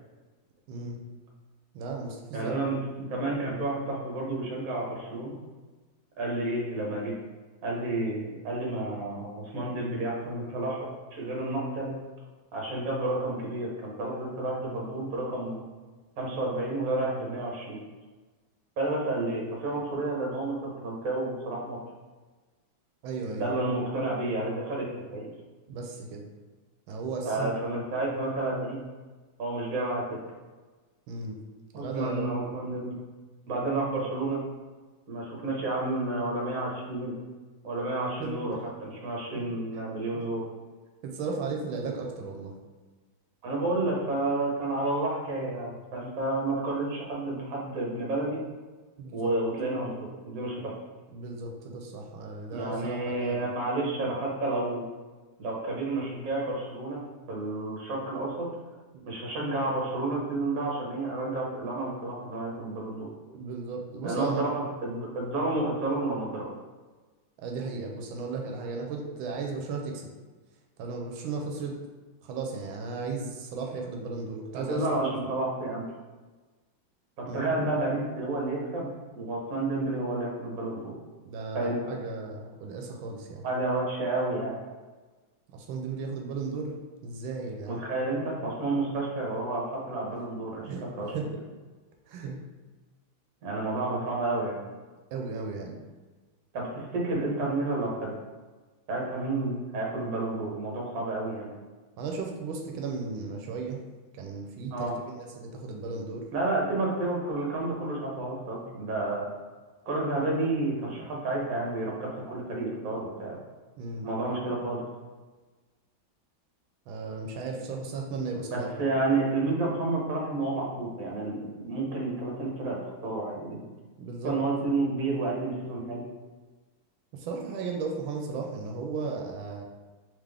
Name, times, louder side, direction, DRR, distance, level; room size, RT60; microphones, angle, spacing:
voice 1, 1.7-2.6 23.0-23.5 25.7-26.2 26.9-27.6 31.1-31.4 31.8-32.9 38.2-38.4 41.0-42.5 49.0-49.3 51.1-53.5 58.9-59.0 63.3-64.5 67.4-70.0 70.8-71.8 72.2-75.1 77.3-77.4 81.2-83.4 85.5-86.7 87.0-87.9 90.7-91.2 92.1-92.4 95.1-95.8 102.0-103.8 104.1-106.3 113.8-114.1 116.9-118.7 124.0-124.3 127.1-129.6, right 4 dB, 85° right, 1 dB, 1.4 m, -35 dB
voice 2, 2.3-5.3 6.2-7.2 7.6-11.9 12.5-15.6 16.2-17.8 18.8-21.8 23.3-25.3 27.2-28.8 29.4-30.2 31.7-32.9 33.5-34.4 35.1-37.1 37.6-40.4 43.4-48.4 49.1-50.8 52.5-54.8 55.4-57.0 57.3-58.5 59.1-63.1 64.0-66.5 74.7-75.8 77.2-78.9 79.2-80.9 81.5-81.8 83.4-84.6 87.7-91.1 93.4-94.6 96.5-98.1 98.9-101.5 104.7-104.9 106.3-109.2 109.9-113.4 114.0-114.8 118.5-123.6 124.2-126.0, right 2 dB, 50° right, -2 dB, 1.3 m, -30 dB
3.7 x 3.4 x 3.4 m, 1.3 s
omnidirectional pair, 2.2 m